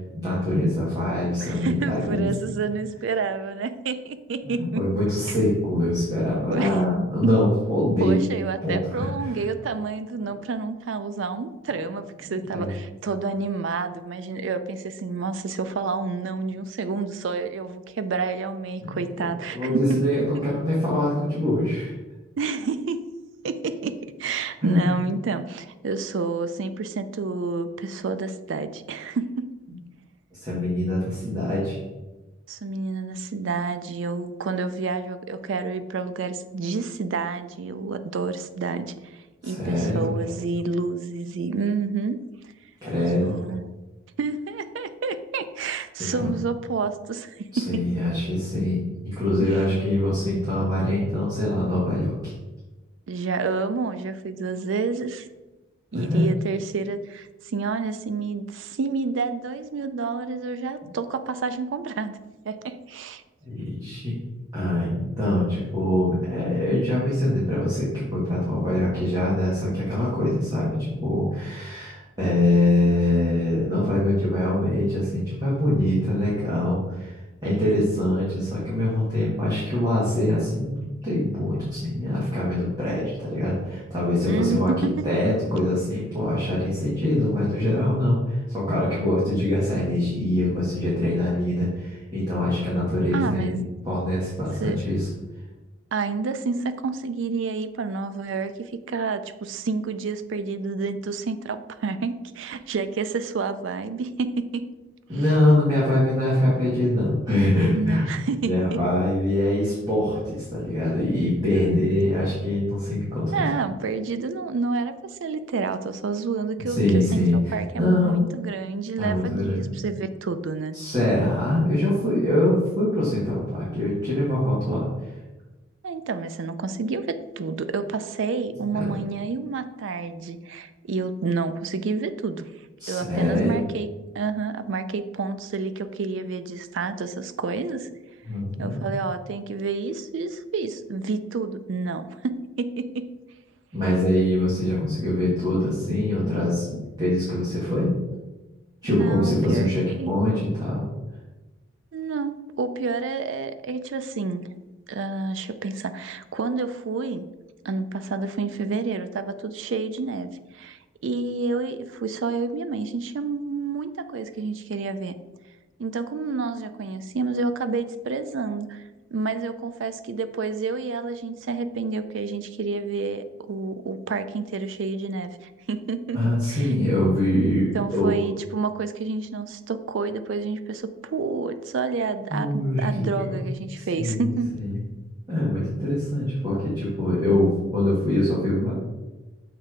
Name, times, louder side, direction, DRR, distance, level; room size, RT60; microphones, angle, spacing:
voice 1, 0.1-2.4 4.4-8.3 8.6-9.4 12.2-12.7 18.8-21.9 24.6-24.9 30.3-31.8 39.4-40.1 42.8-43.4 46.2-46.3 47.5-52.2 55.9-56.2 63.4-64.1 64.5-95.1 105.1-108.1 108.5-113.5 116.7-118.2 119.0-119.7 120.7-125.1 128.7-129.0 132.8-133.6 138.3-138.8 143.7-148.0 148.8-150.9 176.1-178.2 182.3-183.5 183.8-184.8 185.3-188.7, left 1 dB, 20° right, -9 dB, 1.6 m, -24 dB
voice 2, 1.4-4.9 5.3-5.4 6.5-6.8 8.0-20.5 22.4-23.0 23.4-29.5 32.5-42.2 43.2-43.7 44.2-47.8 53.1-55.3 55.9-62.2 62.5-63.2 77.4-77.7 84.3-84.9 93.1-93.7 94.6-94.8 95.9-104.7 105.1-105.2 107.7-108.8 111.5-111.9 113.3-120.8 125.8-132.5 132.9-133.9 134.1-137.9 138.6-143.1 148.9-150.1 151.9-154.5 154.9-157.2 157.6-165.2 165.8-168.8 169.1-175.4 175.7-176.7 177.4-184.5, right 4 dB, 75° right, 11 dB, 0.4 m, -29 dB
6.8 x 3.2 x 4.8 m, 1.1 s
head